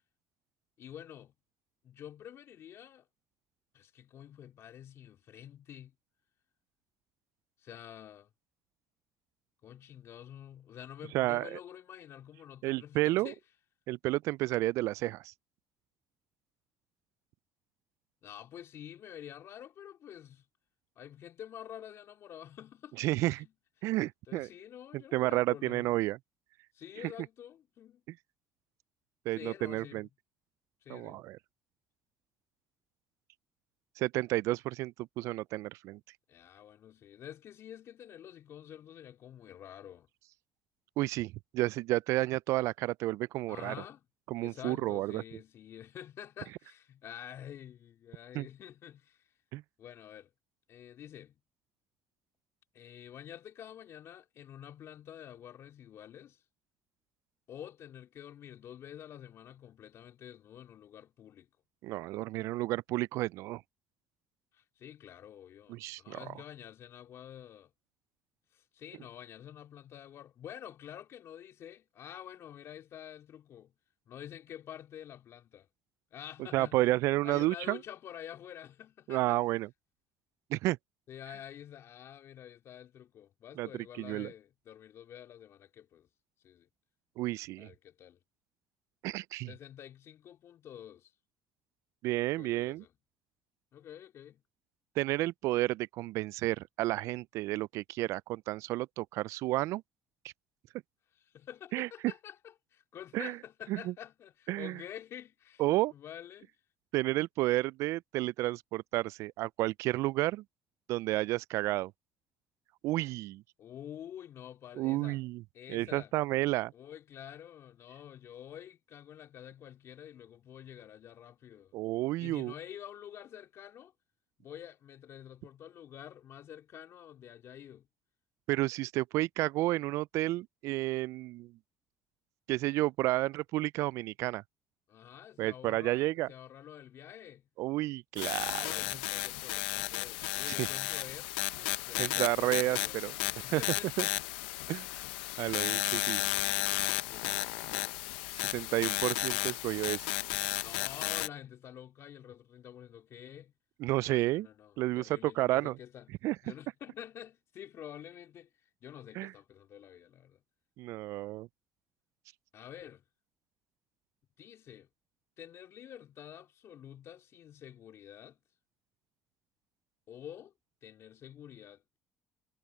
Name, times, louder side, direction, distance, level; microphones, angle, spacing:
voice 1, 0.8-1.3 1.8-3.1 3.7-5.9 7.6-8.3 9.6-13.4 18.2-20.4 21.0-23.5 24.3-25.9 26.7-28.0 29.3-30.0 30.8-31.3 36.3-40.1 43.5-44.0 44.4-49.2 49.8-50.3 50.7-51.3 52.7-56.4 57.5-61.5 64.5-67.7 68.5-73.7 74.1-75.7 76.1-76.8 77.2-79.4 81.1-86.1 86.4-86.7 87.6-88.2 89.5-91.1 92.4-92.9 93.7-94.4 101.2-105.6 105.9-106.5 113.6-115.2 115.5-116.1 116.7-121.7 122.2-123.9 124.4-127.9 134.9-137.5 138.4-143.0 143.4-143.9 147.0-148.0 148.4-149.1 150.6-153.5 154.0-156.1 156.4-158.5 158.8-160.4 162.5-163.0 164.4-164.9 165.4-168.4 170.1-170.5 170.8-172.0, left 10 dB, 55° left, 3.2 m, -48 dB
voice 2, 11.1-11.6 12.6-13.3 13.9-15.3 23.0-23.5 23.8-24.5 25.1-26.2 27.0-27.1 29.3-30.1 30.9-31.4 34.0-36.0 41.0-43.7 44.3-45.2 48.3-48.5 49.5-49.6 61.8-63.6 65.7-66.3 76.5-77.8 79.1-79.7 80.5-80.8 83.6-84.3 87.2-87.7 89.0-89.5 92.0-92.8 95.0-99.8 101.7-101.9 103.1-103.4 103.7-103.9 104.5-104.8 105.6-105.9 106.9-110.4 110.9-111.9 112.8-113.4 114.8-115.4 115.7-116.7 121.7-122.5 128.5-131.5 132.5-134.4 135.4-136.3 137.6-138.7 140.5-140.7 142.0-143.1 143.5-143.6 144.0-144.1 144.7-145.0 145.4-146.2 148.4-150.1 153.8-154.5 154.8-155.8 156.2-156.4 159.2-159.3 160.8-161.5, right 18 dB, 70° right, 0.3 m, -31 dB
sound 1, 138.2-151.3, left 22 dB, 80° left, 1.0 m, -34 dB
hypercardioid pair, 60°, 5 cm